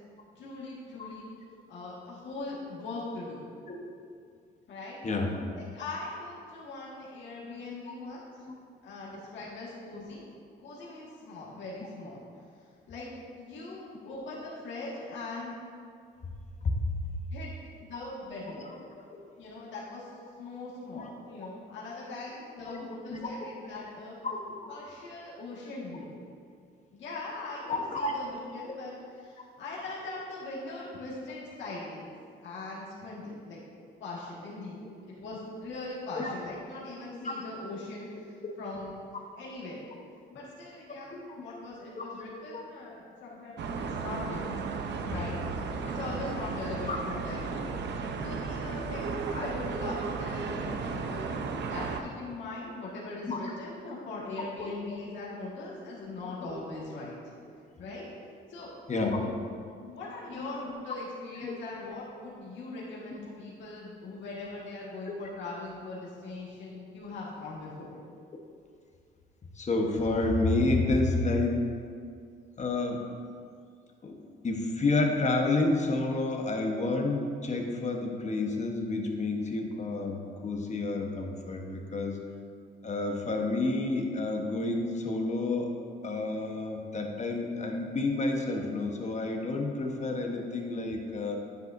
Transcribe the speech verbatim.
truly, truly uh, a whole work to do, right? Yeah. Like I go through one Airbnb once, uh, described as cozy. Cozy means small, very small. Like you open the fridge and hit the bedroom. You know, that was more small. You know, another time the hotel said it had a partial ocean view. Yeah, I could see the ocean, but I learned that the window twisted sideways and squinted, like partial. Indeed, it was really partial. I cannot even see the ocean from anywhere. But still, yeah, what was it was written? Uh, sometimes it's not right. It's always not relevant in your life. So these are the things I would love to that keep in mind. Whatever is written for Airbnbs and hotels is not always right, right? So Yeah. what are your hotel experience and what would you recommend to people who- whenever they are going for traveling to a destination you have gone before? So for me, it is like uh, if you are traveling solo, I won't check for the places which makes you co- cozy or comfort because uh, for me, uh, going solo uh, that time I'm being myself, no. So I don't prefer anything like. Uh,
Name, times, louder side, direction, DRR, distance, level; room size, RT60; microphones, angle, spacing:
voice 1, 0.3-1.2 1.7-3.4 4.7-5.0 5.7-8.4 8.8-10.2 10.6-12.2 12.9-13.1 13.4-15.5 17.3-17.5 17.8-18.7 19.4-20.1 20.4-24.2 24.7-26.1 26.9-33.6 34.0-34.8 35.0-39.0 39.4-39.8 40.3-44.6 45.0-45.4 45.6-51.3 51.7-57.2 57.8-58.0 58.5-58.7 59.2-59.5 59.8-68.0, left 2 dB, 70° left, -6 dB, 1.7 m, -41 dB
voice 2, 5.0-5.5 7.9-8.0 8.5-8.6 16.6-17.0 20.9-21.1 22.7-22.8 23.1-23.2 24.2-24.6 27.7-28.1 36.1-36.3 37.2-37.3 38.4-38.5 40.9-41.4 42.0-42.1 42.5-42.6 46.9-47.0 53.3-53.4 54.4-54.7 56.2-56.3 58.9-59.3 60.3-60.5 61.4-61.5 69.6-71.7 72.6-73.1 74.0-82.3 82.8-85.8 86.0-91.4, left 2 dB, 35° left, 2 dB, 1.1 m, -30 dB
Backyard in city at noon, 43.6-52.0, right 5 dB, 60° right, 0.7 m, -34 dB
9.3 x 8.0 x 2.6 m, 2.2 s
cardioid pair, 90°, 20 cm